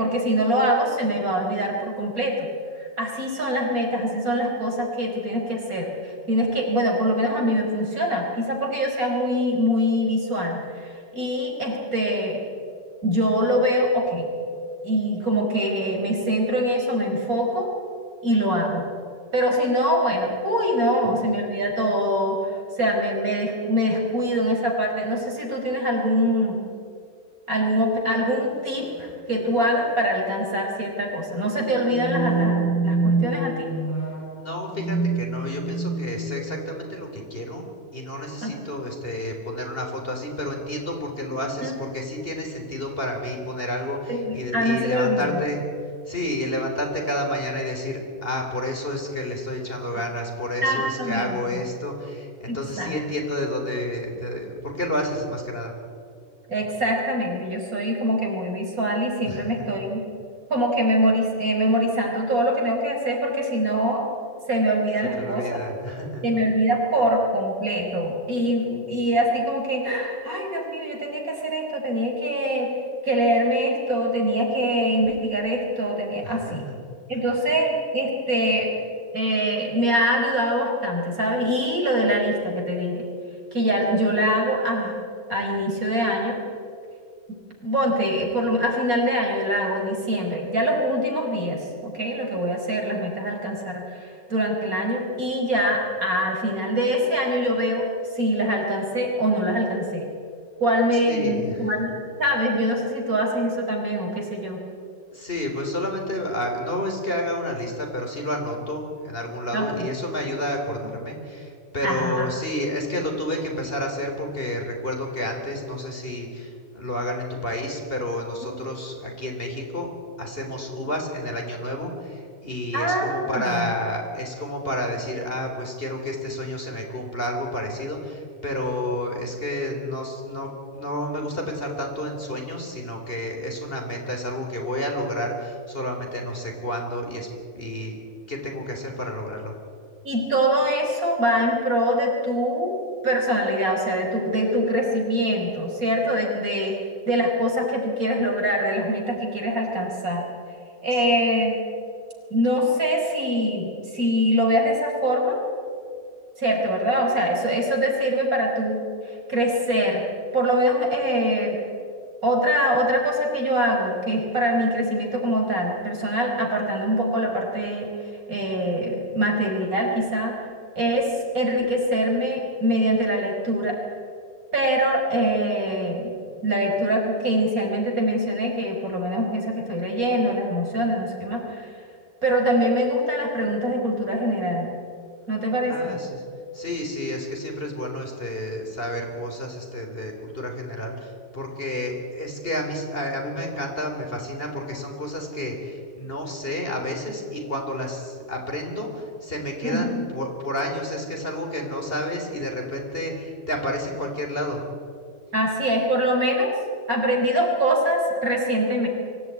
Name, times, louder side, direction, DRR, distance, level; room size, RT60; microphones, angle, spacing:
voice 1, 0.0-2.5 2.8-12.4 13.0-14.3 14.8-17.7 18.2-18.9 19.3-26.6 27.5-33.7 38.4-38.5 41.6-41.7 44.1-45.4 50.6-51.6 52.5-52.9 56.5-60.0 60.5-64.1 64.5-65.5 66.2-72.7 73.0-76.6 77.1-78.7 79.1-83.0 83.5-85.0 85.3-86.4 87.6-97.9 98.2-100.1 100.6-101.9 102.2-104.6 109.5-109.9 111.8-112.3 122.7-123.7 140.0-146.7 147.1-150.3 150.8-151.6 152.3-155.4 156.4-158.8 159.3-160.1 160.3-161.6 162.2-167.9 168.3-170.3 170.7-171.1 171.3-173.8 174.5-176.1 176.4-181.7 182.2-184.7 185.3-186.0 199.6-200.1 205.3-206.5 206.9-208.9, equal, 70° right, 0 dB, 5.2 m, -23 dB
sound 1, 27.7-27.8 28.8-29.1 29.4-29.5 29.9-30.2 31.2-36.9, right 3 dB, 10° left, 6.0 m, -26 dB
voice 2, 34.4-37.6 37.9-45.6 46.1-55.7 59.2-59.7 65.2-66.2 76.2-76.8 101.1-101.7 105.1-119.9 120.2-137.3 137.5-137.9 138.3-139.5 185.7-186.2 186.5-204.6, left 1 dB, 40° left, 2 dB, 3.9 m, -30 dB
24.5 x 16.0 x 9.6 m, 2.3 s
omnidirectional pair, 1.6 m